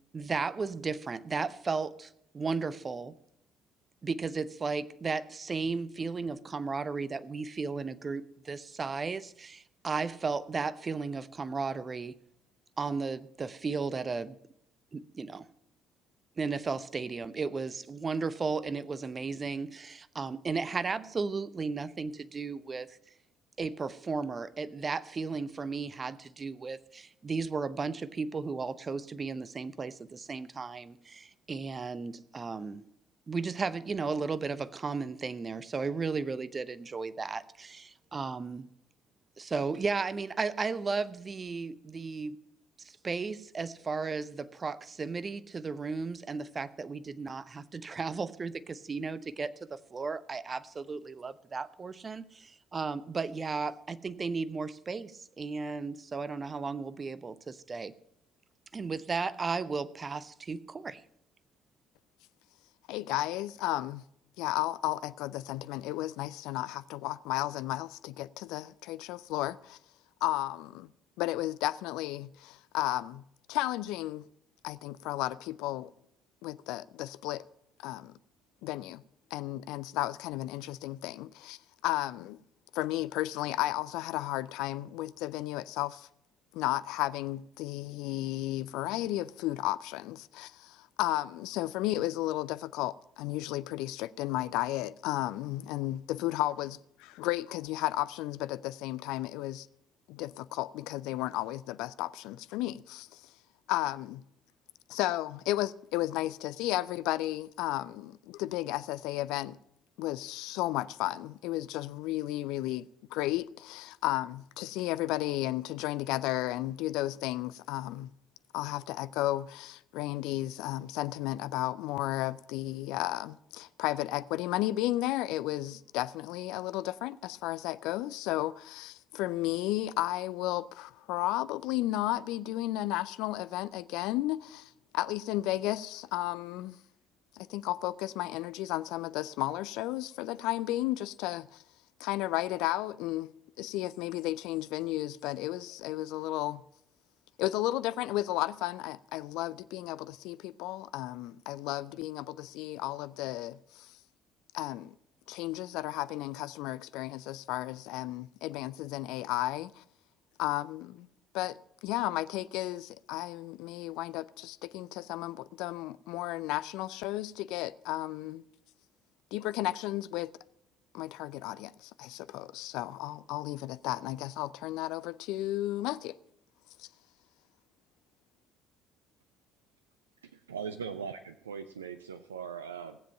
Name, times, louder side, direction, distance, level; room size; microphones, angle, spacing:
voice 1, 0.1-3.2 4.0-12.2 12.8-14.4 14.9-15.5 16.4-23.0 23.6-32.9 33.3-38.7 39.4-42.4 42.8-57.9 58.7-61.0, right 4 dB, 35° right, 0.7 m, -35 dB
voice 2, 62.9-64.0 64.4-69.8 70.2-70.9 71.2-73.2 73.5-74.2 74.6-75.9 76.4-77.4 77.8-78.2 78.6-79.0 79.3-82.4 82.7-86.1 86.5-99.7 100.1-103.3 103.7-104.2 104.9-109.6 110.0-118.1 118.5-136.8 137.3-141.6 142.0-146.6 147.4-153.9 154.5-155.0 155.3-159.8 160.4-161.1 161.3-168.4 169.3-170.3 170.9-176.2 176.8-176.9, left 16 dB, 65° left, 0.4 m, -33 dB
voice 3, 180.2-183.0, right 6 dB, 85° right, 0.4 m, -40 dB
18.0 x 7.6 x 5.6 m
figure-of-eight pair, 50°, 0 cm